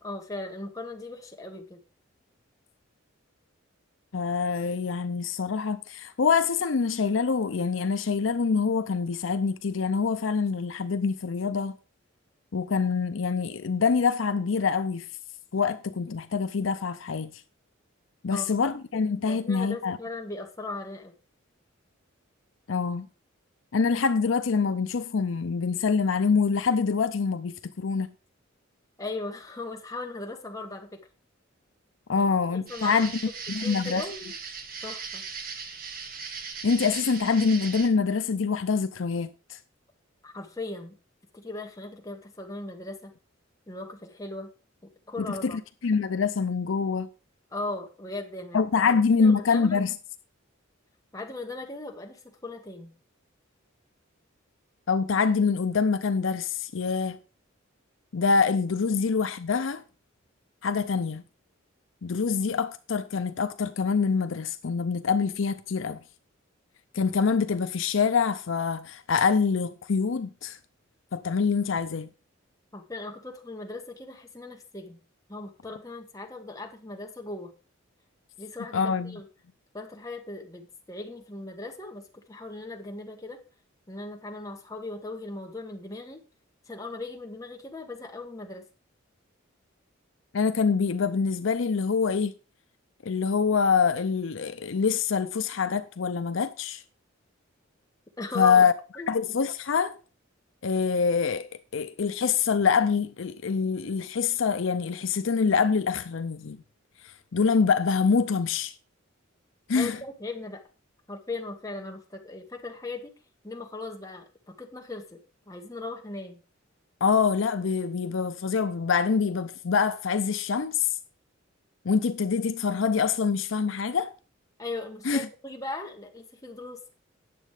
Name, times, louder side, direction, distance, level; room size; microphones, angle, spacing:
voice 1, 0.0-1.8 18.3-18.5 19.3-21.1 29.0-31.0 32.2-32.3 32.7-33.1 33.6-34.4 34.8-35.2 40.2-40.9 41.3-43.1 43.7-44.5 45.1-45.6 47.5-49.8 51.1-52.9 58.9-59.0 72.7-75.0 75.3-77.5 78.4-79.2 79.7-83.4 83.9-86.2 86.7-88.6 98.2-98.7 99.0-99.1 109.7-110.6 111.1-113.1 113.4-116.4 124.6-126.9, left 2 dB, 15° left, 1.5 m, -38 dB
voice 2, 4.1-11.8 12.5-15.1 15.5-17.4 18.2-20.0 22.7-23.1 23.7-28.1 32.1-33.1 33.5-34.0 36.6-39.6 45.2-47.1 48.5-49.9 54.9-57.2 58.1-59.8 60.6-61.2 62.0-66.0 66.9-70.6 71.1-72.1 78.7-79.2 90.3-92.3 93.0-96.8 98.3-98.7 99.1-100.0 100.6-106.6 107.0-108.7 109.7-110.0 117.0-120.9 121.8-124.1 125.0-125.3, left 5 dB, 70° left, 0.5 m, -25 dB
sound 1, 32.7-37.9, right 5 dB, 45° right, 1.3 m, -38 dB
9.5 x 7.4 x 4.8 m
head